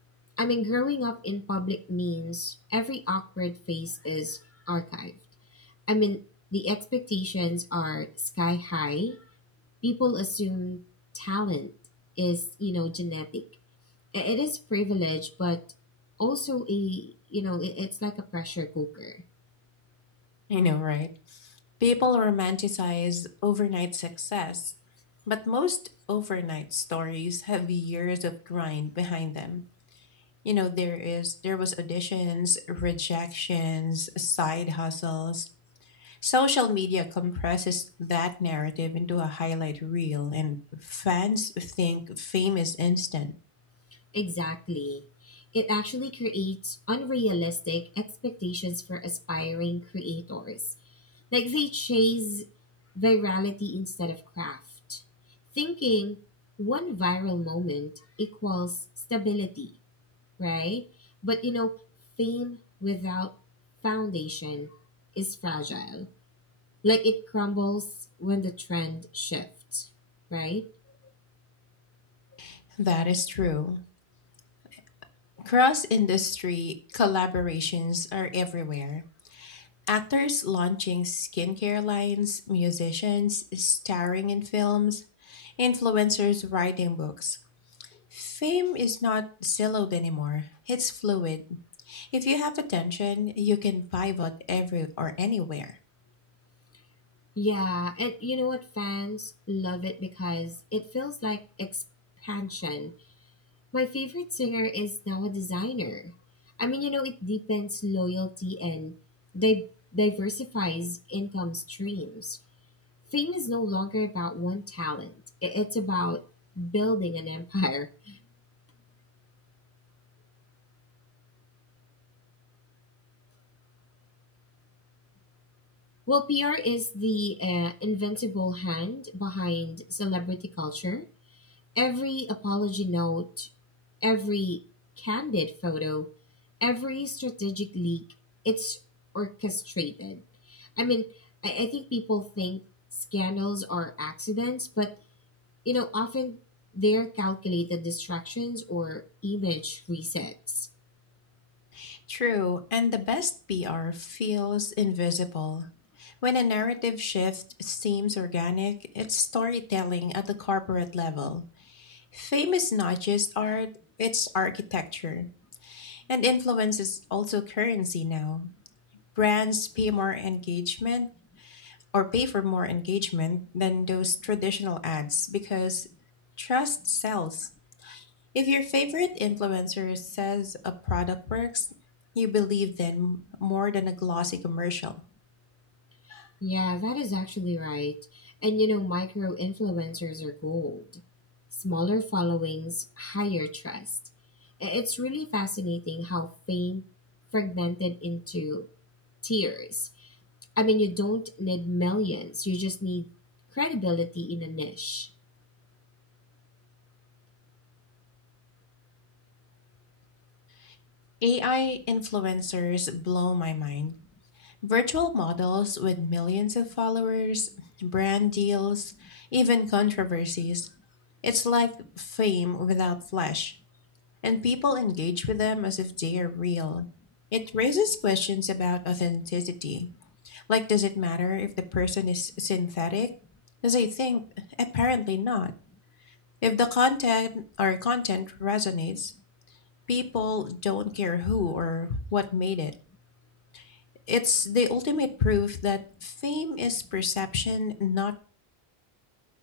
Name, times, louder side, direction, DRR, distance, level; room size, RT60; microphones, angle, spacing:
voice 1, 0.4-4.4 4.7-5.1 5.9-6.2 6.5-8.1 8.4-9.2 9.8-10.8 11.1-11.7 12.2-13.4 14.1-15.6 16.2-19.2 44.1-50.6 51.3-52.5 53.0-54.6 54.9-55.0 55.5-56.2 56.6-57.9 58.2-58.8 59.1-59.7 60.4-60.8 61.2-61.7 62.2-63.3 63.8-64.7 65.2-66.1 66.8-67.9 68.2-69.5 69.7-69.9 70.3-70.7 97.4-101.8 102.2-102.9 103.7-106.1 106.6-108.9 109.3-109.6 109.9-112.4 113.1-115.1 115.4-116.2 116.6-118.2 126.1-131.1 131.8-133.5 134.0-134.6 135.0-136.1 136.6-138.0 138.4-138.8 139.1-140.2 140.5-141.0 141.4-142.6 143.1-144.9 145.7-146.4 146.7-150.7 186.4-191.0 191.6-193.9 194.6-196.8 197.3-198.7 199.2-200.1 200.6-203.1 203.5-205.1, left 2 dB, 20° left, 11 dB, 0.5 m, -29 dB
voice 2, 20.5-21.1 21.8-24.7 25.3-25.8 26.1-29.6 30.4-35.5 36.0-40.6 40.8-43.3 72.4-73.8 75.4-79.0 79.3-85.0 85.3-87.4 88.1-91.4 91.9-95.7 151.7-155.7 156.0-161.4 161.7-163.7 164.0-165.3 165.6-168.5 169.2-171.1 171.4-175.9 176.4-177.5 177.8-178.0 178.3-181.7 182.1-184.9 186.1-186.3 210.6-210.7 211.2-213.9 214.4-217.5 217.8-220.7 221.2-221.7 222.0-223.5 224.2-226.9 227.3-229.9 230.2-233.1 233.6-234.2 234.7-235.5 236.4-237.3 237.6-239.1 239.9-242.7 243.5-243.6 244.1-248.2, left 5 dB, 55° left, 8 dB, 1.2 m, -27 dB
11.5 x 5.3 x 6.1 m, 0.40 s
omnidirectional pair, 1.0 m